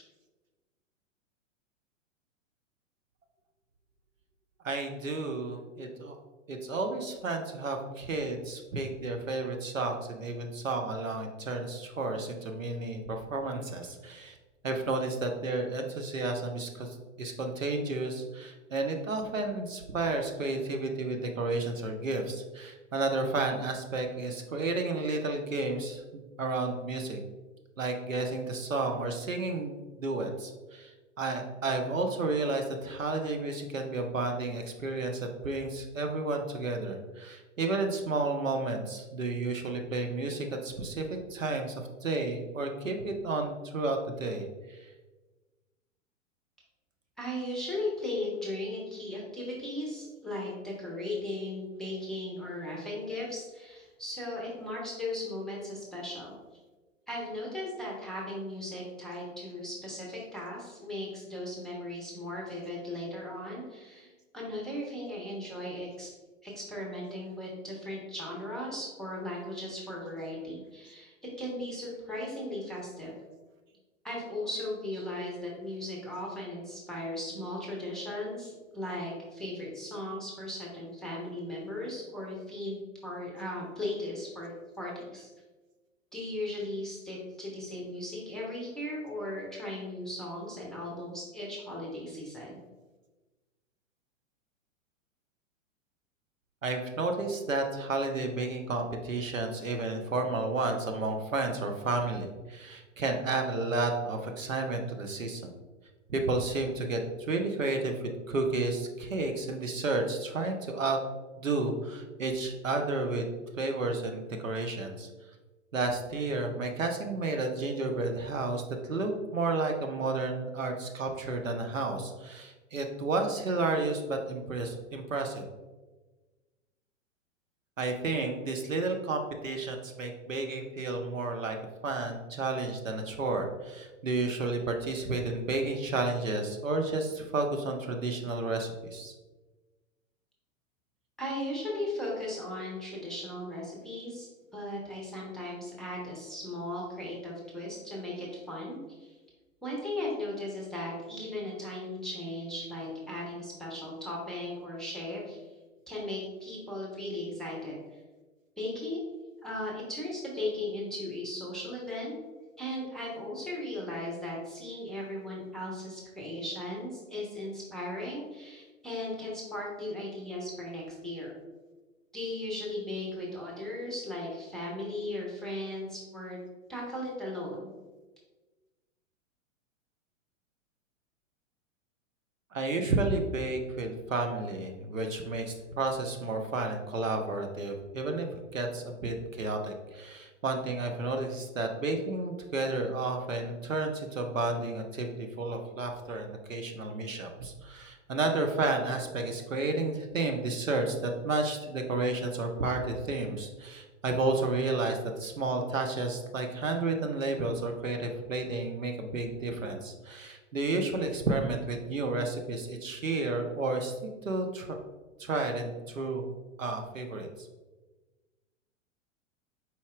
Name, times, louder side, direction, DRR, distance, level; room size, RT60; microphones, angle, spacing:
voice 1, 4.6-6.2 6.5-14.4 14.6-26.0 26.4-27.2 27.8-41.7 42.0-44.9 96.6-105.4 106.1-107.0 107.3-111.0 111.4-113.3 113.6-115.1 115.7-118.6 118.9-125.4 127.8-131.6 131.8-139.1 182.5-213.9 214.2-214.8 215.2-216.2 216.6-217.3, right 3 dB, 80° right, 4 dB, 0.7 m, -32 dB
voice 2, 47.2-56.4 57.1-66.1 66.4-71.1 71.4-73.1 74.0-85.3 86.1-92.6 141.2-149.1 149.6-155.4 155.9-157.8 158.6-159.0 159.4-162.2 162.6-171.3 172.1-176.4 176.7-177.7, left 1 dB, ahead, -4 dB, 0.6 m, -37 dB
4.5 x 4.0 x 2.4 m, 1.2 s
figure-of-eight pair, 100°, 39 cm